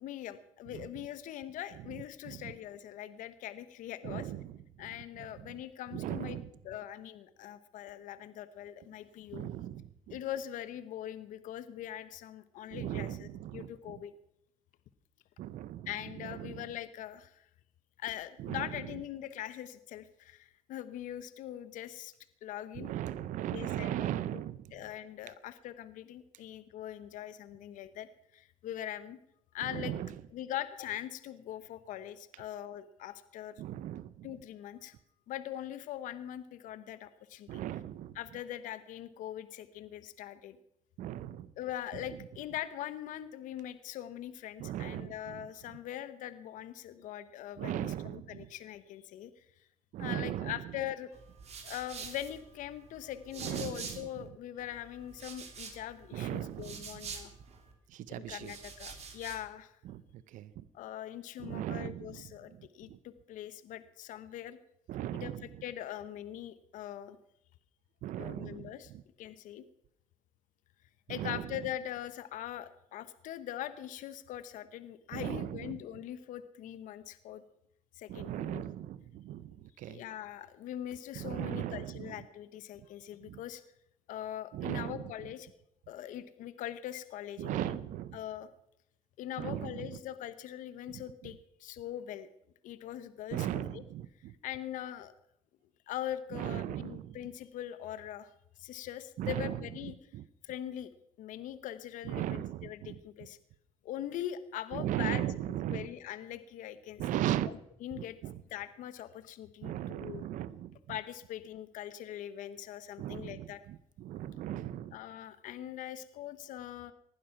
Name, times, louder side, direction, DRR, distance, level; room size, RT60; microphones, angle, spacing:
voice 1, 0.0-4.3 4.8-9.5 10.1-14.1 15.9-17.5 18.0-22.1 22.4-22.9 23.5-24.4 24.7-28.1 28.3-29.2 29.5-30.0 30.3-33.6 34.2-34.9 35.3-37.6 38.1-40.6 41.6-49.5 50.0-51.1 51.6-57.3 58.1-59.8 60.7-64.6 65.1-65.3 65.6-67.2 68.2-68.9 69.2-69.6 71.1-77.4 77.9-78.6 79.9-83.6 84.1-85.5 85.9-87.8 88.1-88.5 89.2-92.3 92.6-93.8 94.4-95.1 95.9-98.3 98.6-100.0 100.4-100.9 101.2-103.4 103.8-105.2 105.7-108.2 108.5-110.3 110.9-113.6 114.9-116.9, left 12 dB, 75° left, 13 dB, 1.0 m, -42 dB
voice 2, 4.0-4.5 4.9-5.3 5.9-6.5 9.3-10.2 12.7-13.7 15.4-16.6 18.4-18.7 22.7-24.7 29.7-30.1 33.6-34.3 37.5-38.2 41.0-41.5 44.6-45.5 47.6-48.5 49.9-50.5 53.4-54.0 56.1-56.9 57.9-58.5 59.8-60.0 60.3-60.6 61.4-62.2 62.9-63.0 64.9-65.4 68.0-69.0 71.1-71.6 75.1-75.8 78.1-80.0 81.1-82.2 83.3-83.4 84.5-85.1 87.4-88.2 89.4-89.9 90.9-91.3 93.3-94.3 96.3-97.2 99.2-100.2 102.0-103.0 104.7-105.9 107.0-107.5 107.9-108.3 109.6-111.0 113.0-114.9, right 12 dB, 70° right, 16 dB, 0.7 m, -37 dB
wiping off arms, 51.1-54.3 54.6-57.7 58.3-59.5, right 5 dB, 55° right, 3.1 m, -47 dB
19.5 x 12.0 x 5.9 m, 0.78 s
supercardioid pair, 80°, 14 cm